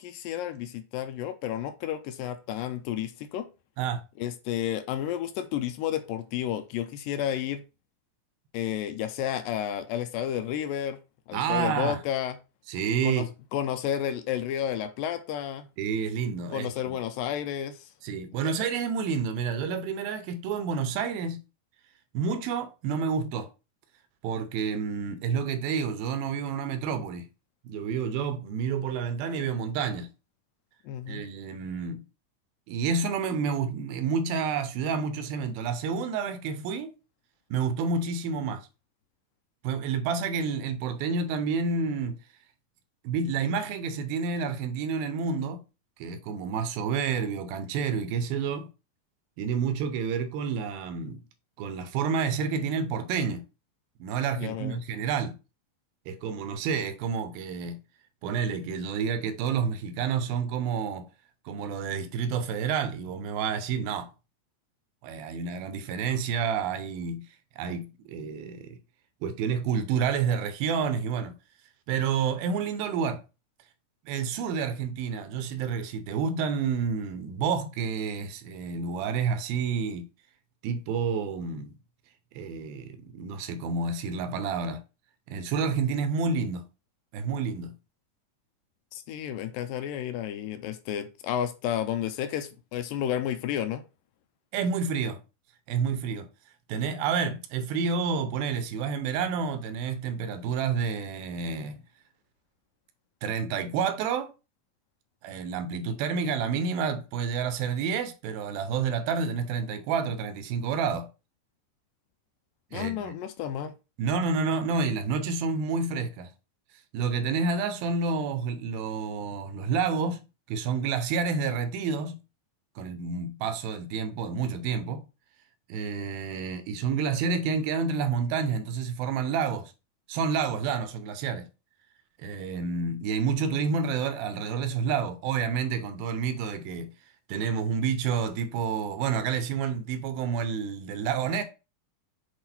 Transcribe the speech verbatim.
quisiera visitar yo, pero no creo que sea tan turístico. Ah, Este, a mí me gusta el turismo deportivo. Yo quisiera ir eh, ya sea a- al estadio de River, al estadio de ah, Boca, cono- sí, conocer el, el Río de la Plata, sí, es lindo. Es, conocer Buenos Aires. sí, Buenos Aires es muy lindo. Mira, yo la primera vez que estuve en Buenos Aires, mucho no me gustó. Porque mm, es lo que te digo, yo no vivo en una metrópoli. Yo vivo, yo miro por la ventana y veo montañas. Ujú. Eh, y eso no me, me gustó, mucha ciudad, muchos eventos. La segunda vez que fui, me gustó muchísimo más. Pues, le pasa que el, el porteño también, vi- la imagen que se tiene del argentino en el mundo, que es como más soberbio, canchero y qué sé yo, tiene mucho que ver con la, con la forma de ser que tiene el porteño, no el Ya argentino en veo. general. Es como, no sé, es como que, ponele, que yo diga que todos los mexicanos son como, como los de Distrito Federal, y vos me vas a decir, no, pues hay una gran diferencia, hay, hay eh, cuestiones culturales de regiones, y bueno, pero es un lindo lugar. El sur de Argentina, yo sí te, re- si te gustan bosques, eh, lugares así, tipo, mm, eh, no sé cómo decir la palabra. El sur de Argentina es muy lindo, es muy lindo. Sí, me encantaría ir ahí, este, hasta donde sé que es, es un lugar muy frío, ¿no? Es muy frío, es muy frío. Tenés, a ver, es frío, ponele, si vas en verano, tenés temperaturas de treinta y cuatro. Eh, la amplitud térmica, la mínima puede llegar a ser diez, pero a las dos de la tarde tenés treinta y cuatro, treinta y cinco grados. Ah, Eh, no, no está mal. no, no, no, no, no, y las noches son muy frescas. Lo que tenés allá son los, los, los lagos, que son glaciares derretidos, con el paso del tiempo, de mucho tiempo, eh, y son glaciares que han quedado entre las montañas, entonces se forman lagos. Son lagos ya, no son glaciares. Eh, y hay mucho turismo alrededor, alrededor de esos lagos. Obviamente con todo el mito de que tenemos un bicho tipo, bueno, acá le decimos el tipo como el del lago Ness,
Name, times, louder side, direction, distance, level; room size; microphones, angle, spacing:
voice 1, 0.0-3.5 4.2-7.6 8.5-11.0 11.3-12.4 13.0-15.7 16.5-17.9 18.4-18.5 30.9-31.2 54.3-54.8 88.9-93.8 112.7-113.7, left 10 dB, 80° left, 2.1 m, -31 dB
voice 2, 11.3-12.0 12.7-13.3 15.8-17.0 18.0-21.4 22.1-23.5 24.2-27.3 27.6-30.1 31.1-32.0 32.7-36.9 37.5-38.7 39.6-42.2 43.0-45.6 46.0-48.7 49.4-51.2 51.6-53.4 54.0-55.4 56.1-57.8 58.2-61.0 61.5-64.1 65.0-67.2 67.6-68.8 69.2-71.3 71.9-73.2 74.1-80.0 80.6-81.7 82.3-84.8 85.3-86.6 87.1-87.7 94.5-95.2 95.7-96.3 96.7-101.8 103.2-104.3 105.2-111.1 112.7-113.2 114.0-116.3 116.9-120.2 120.5-122.2 122.8-125.1 125.7-129.7 130.1-131.5 132.2-136.9 137.3-141.4, right 5 dB, 85° right, 2.6 m, -29 dB
7.8 x 2.9 x 4.3 m
omnidirectional pair, 4.2 m